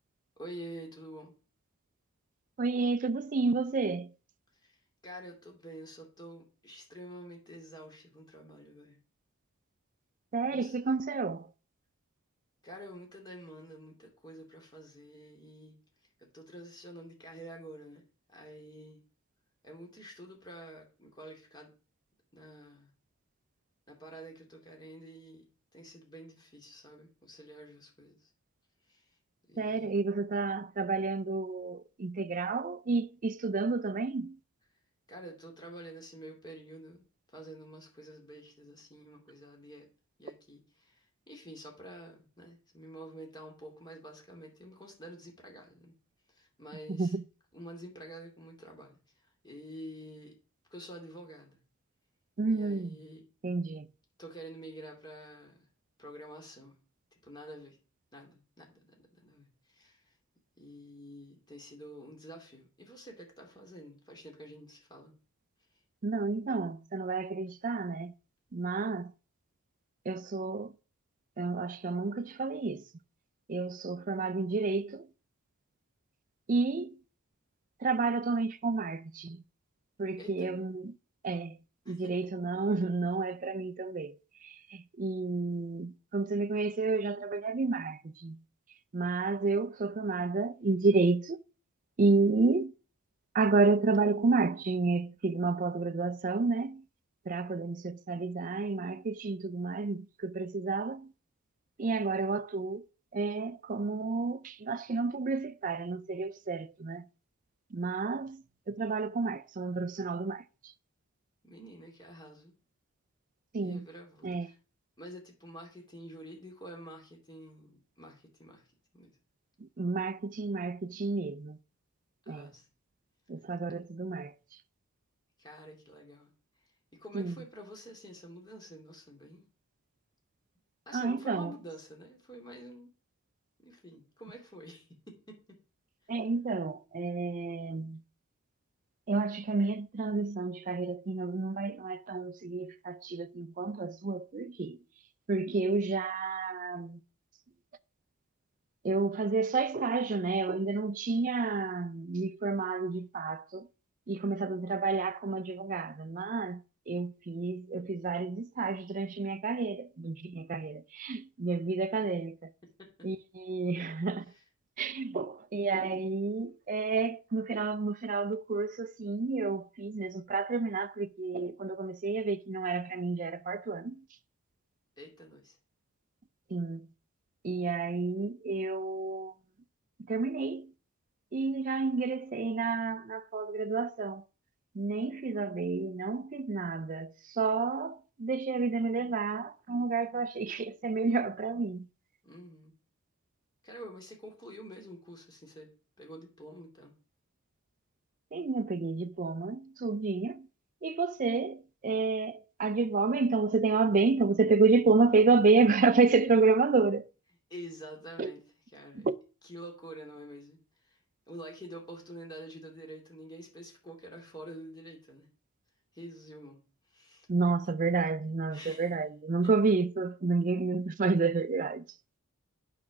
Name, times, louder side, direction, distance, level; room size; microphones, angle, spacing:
voice 1, 0.4-1.3 4.6-9.0 10.5-10.8 12.6-15.8 16.2-18.0 18.3-19.0 19.6-21.7 22.3-22.9 23.9-25.5 25.7-28.3 28.9-29.2 29.5-30.0 35.1-39.9 40.2-45.9 46.3-47.2 47.5-50.3 50.7-51.6 52.5-53.2 54.2-55.7 56.0-56.8 57.2-57.8 58.1-60.1 60.6-65.1 80.1-80.5 81.9-82.1 111.4-112.5 113.5-114.6 115.0-118.7 118.9-119.2 122.3-122.7 125.4-126.3 126.9-129.4 130.9-132.9 133.6-135.4 136.0-136.1 163.0-163.1 164.2-164.4 175.0-175.6 192.2-192.7 193.6-195.7 196.0-196.9 207.5-209.1 209.4-211.0 211.3-215.3 215.9-216.6 216.9-217.7 218.5-218.9, right 1 dB, 20° left, 2.7 m, -48 dB
voice 2, 2.6-4.1 10.3-11.5 29.6-34.4 47.0-47.2 52.4-52.9 53.4-53.9 66.0-68.1 68.5-69.1 70.1-70.7 71.4-72.8 73.5-75.0 76.5-76.9 77.8-79.4 80.0-80.9 81.2-81.5 81.9-84.1 84.4-88.4 88.9-91.4 92.0-92.7 93.3-96.8 97.3-101.1 101.8-102.8 103.1-107.0 107.7-108.4 108.7-110.4 113.5-113.8 114.2-114.5 119.8-121.6 122.3-122.5 123.3-124.3 127.1-127.3 130.9-131.5 136.1-138.0 139.1-144.8 145.3-147.0 148.8-153.7 154.1-156.6 156.9-162.3 163.0-164.2 164.8-174.0 176.5-176.9 177.4-179.3 180.1-180.7 181.3-184.2 184.8-191.9 198.3-200.5 200.8-207.0 208.2-208.3 209.0-209.2 217.3-221.8, right 4 dB, 40° right, 0.4 m, -30 dB
8.6 x 5.8 x 5.9 m
head